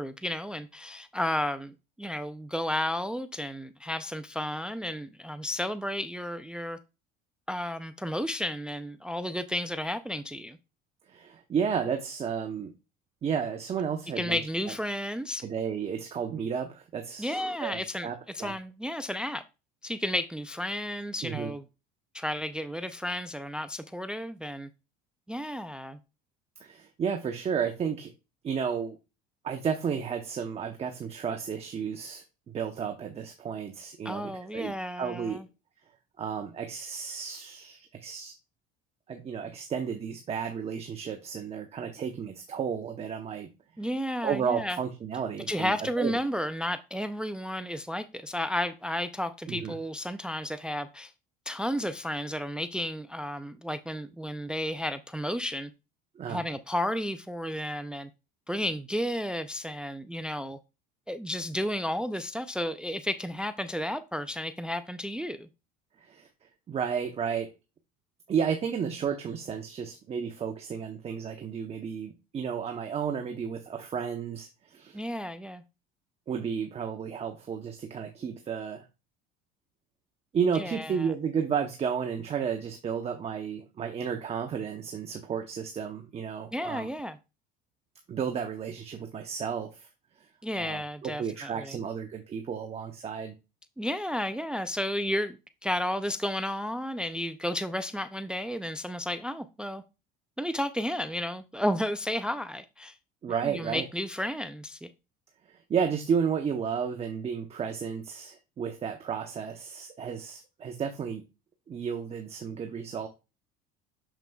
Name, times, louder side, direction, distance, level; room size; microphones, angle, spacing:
voice 1, 0.0-6.8 7.5-10.6 14.2-15.4 17.2-19.4 19.8-21.6 22.1-24.7 25.3-26.0 34.0-35.4 43.8-44.8 45.5-51.1 51.5-55.7 56.3-58.1 58.5-60.6 61.1-65.5 74.9-75.6 80.5-81.1 86.5-87.2 90.4-91.7 93.8-99.8 100.4-103.0 103.4-104.9, left 1 dB, 5° right, 0.3 m, -32 dB
voice 2, 11.1-12.7 13.2-14.4 15.4-18.5 21.2-21.5 26.6-28.1 28.4-29.0 29.4-35.4 36.2-38.3 39.1-43.5 44.2-46.2 49.5-49.8 56.2-56.4 66.0-66.3 66.7-67.5 68.3-75.0 76.3-78.9 80.3-86.9 88.1-89.9 90.6-93.3 103.2-103.9 105.5-111.2 111.7-113.1, right 7 dB, 30° right, 0.8 m, -32 dB
6.9 x 5.9 x 2.3 m
supercardioid pair, 115°, 21 cm